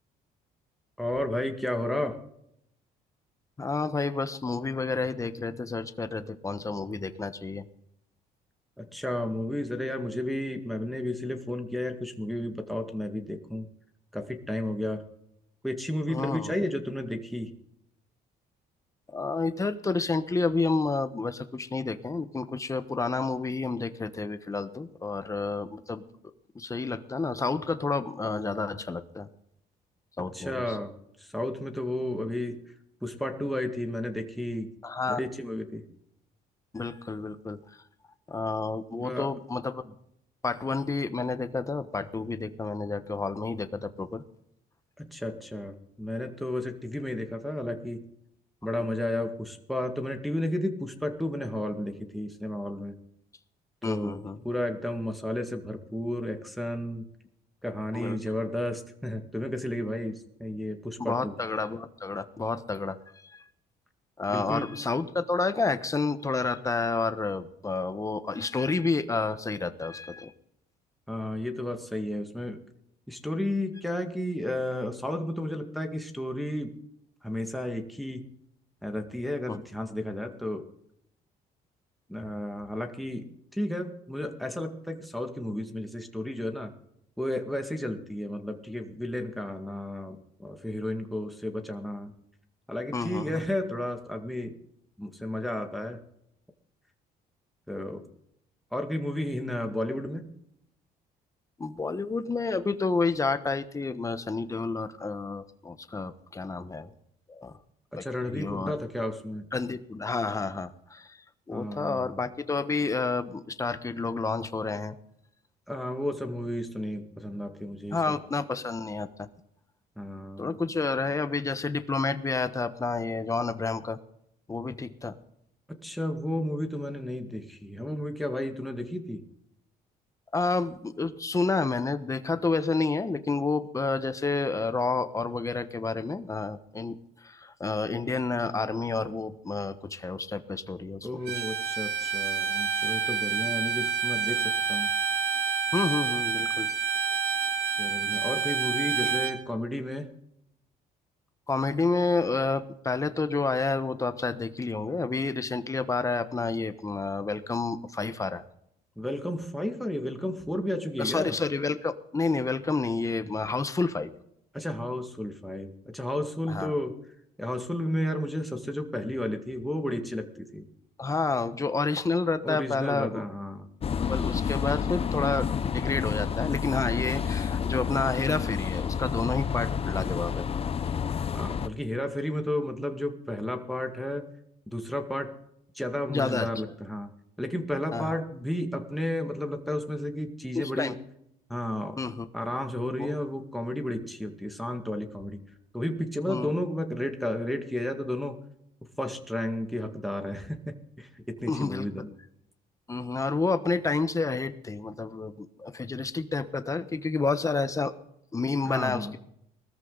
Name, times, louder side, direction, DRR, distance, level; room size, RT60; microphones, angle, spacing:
voice 1, 1.0-2.2 8.8-13.7 14.1-15.0 15.6-17.5 30.3-30.9 31.2-32.7 33.0-34.7 35.1-35.8 38.9-39.3 45.0-48.0 48.6-53.0 53.8-57.1 57.6-61.3 64.3-64.7 71.1-72.6 73.1-76.8 77.2-78.3 78.8-80.7 82.1-86.7 87.2-92.1 92.7-94.6 95.0-96.0 97.7-98.1 98.7-100.3 107.9-109.5 111.5-112.2 115.7-118.2 120.0-120.5 125.8-129.2 141.0-144.9 147.7-150.1 159.0-161.4 164.5-167.0 167.4-170.7 172.4-173.7 181.3-184.3 184.7-185.4 185.8-187.1 187.4-191.0 191.5-192.0 192.3-195.4 195.7-198.4 199.0-202.1 208.6-209.1, left 1 dB, ahead, 3 dB, 2.0 m, -32 dB
voice 2, 3.6-7.7 16.1-16.5 19.1-26.0 26.5-29.3 30.2-30.8 34.8-35.2 36.7-37.6 38.3-39.8 40.4-44.2 53.8-54.4 57.9-58.2 61.0-63.4 64.2-70.3 79.5-79.6 92.9-93.4 101.6-106.9 107.3-107.6 108.0-108.7 109.5-111.2 111.5-115.0 117.9-119.3 120.4-124.0 124.5-125.2 130.3-136.9 137.2-141.1 145.7-146.7 151.5-158.4 161.0-164.1 166.5-166.7 171.0-173.2 174.1-180.5 186.1-186.5 187.9-188.2 190.5-190.9 192.0-192.3 193.0-193.2 196.3-196.5 201.5-201.8 202.9-207.9 208.3-209.2, left 4 dB, 20° left, 10 dB, 1.2 m, -30 dB
Bowed string instrument, 141.3-149.4, right 6 dB, 80° right, 1.8 m, -28 dB
sound 1, 173.8-181.7, left 7 dB, 35° left, 0.8 m, -29 dB
20.5 x 13.5 x 4.0 m, 0.74 s
cardioid pair, 110°, 17 cm